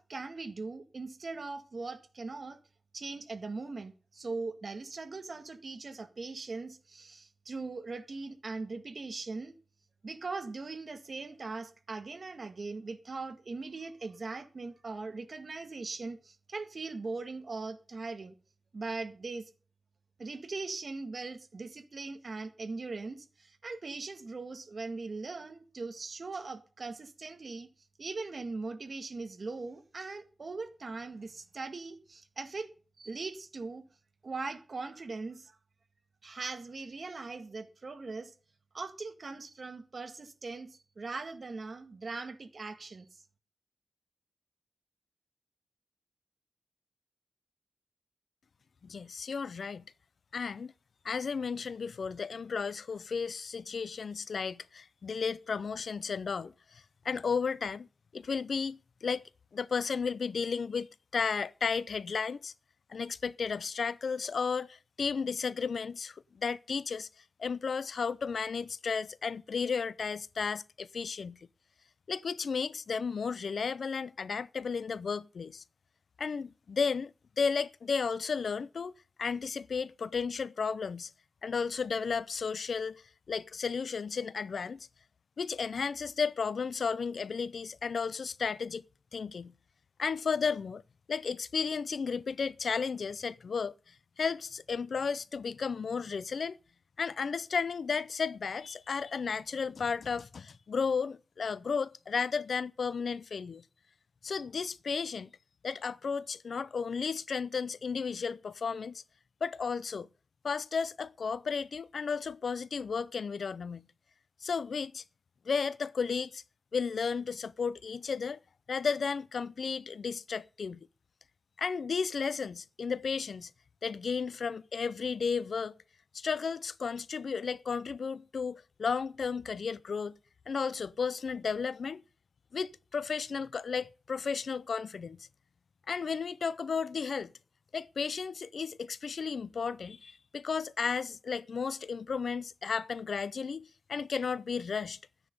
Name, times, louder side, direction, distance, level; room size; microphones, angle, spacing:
voice 1, 0.0-2.6 2.9-9.5 10.0-18.3 18.7-19.5 20.2-27.7 28.0-32.7 33.0-33.8 34.2-35.5 36.2-38.3 38.7-43.2, right 3 dB, 55° right, 1.8 m, -40 dB
voice 2, 48.8-49.8 50.3-50.7 51.0-57.9 58.1-62.5 62.9-67.1 67.4-71.5 72.1-75.6 76.2-78.9 79.2-81.1 81.4-84.9 85.4-88.9 89.1-89.5 90.0-90.8 91.1-96.6 97.0-103.6 104.2-105.3 105.6-109.0 109.4-110.1 110.4-113.9 114.4-115.0 115.5-116.4 116.7-118.4 118.7-120.9 121.6-123.5 123.8-125.7 126.1-130.2 130.5-132.0 132.5-135.2 135.9-137.3 137.7-145.0, left 5 dB, 85° left, 0.5 m, -33 dB
12.5 x 9.7 x 5.4 m
wide cardioid pair, 120°, 0 cm